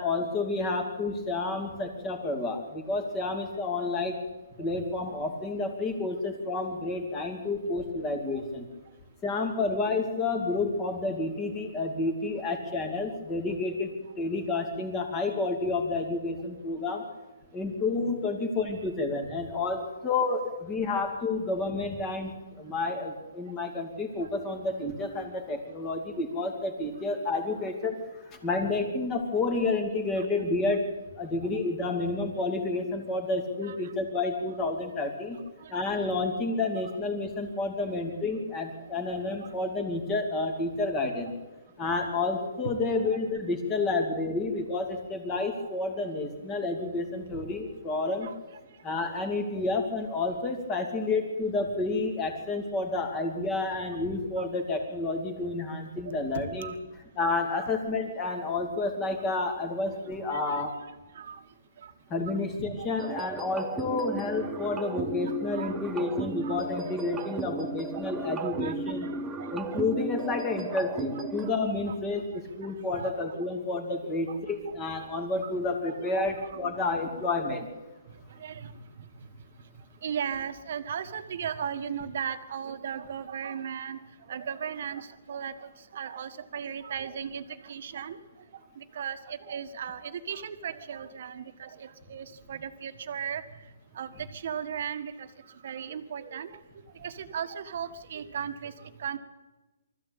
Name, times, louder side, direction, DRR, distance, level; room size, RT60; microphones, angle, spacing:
voice 1, 0.0-4.2 4.6-8.6 9.2-17.0 17.5-28.0 28.4-30.8 31.2-35.4 35.7-41.3 41.8-48.3 48.8-56.7 57.2-60.7 62.1-69.1 69.5-77.7, left 3 dB, 15° left, 4 dB, 2.6 m, -30 dB
voice 2, 18.6-18.9 24.2-24.3 24.6-24.8 30.2-30.3 33.1-33.2 33.6-33.9 35.6-35.7 37.8-38.0 42.4-43.2 44.1-44.2 45.4-46.1 48.2-48.4 54.4-54.5 56.0-56.2 56.6-56.8 57.6-57.7 59.4-59.5 60.3-60.6 61.1-61.4 61.8-61.9 62.3-62.4 62.8-62.9 64.9-66.6 66.9-67.6 68.1-70.0 70.5-70.8 71.1-71.5 71.8-71.9 72.9-73.4 74.3-74.4 74.6-74.8 75.4-75.6 76.1-77.2 77.5-77.6 78.4-78.7 80.0-84.0 84.3-88.2 88.8-93.4 93.9-95.3 95.6-96.6 97.0-99.2, right 8 dB, 45° right, 9 dB, 1.6 m, -38 dB
sound 1, 63.0-71.5, right 4 dB, 10° right, 0.8 m, -35 dB
24.0 x 14.5 x 8.7 m, 1.2 s
hypercardioid pair, 170°, 0 cm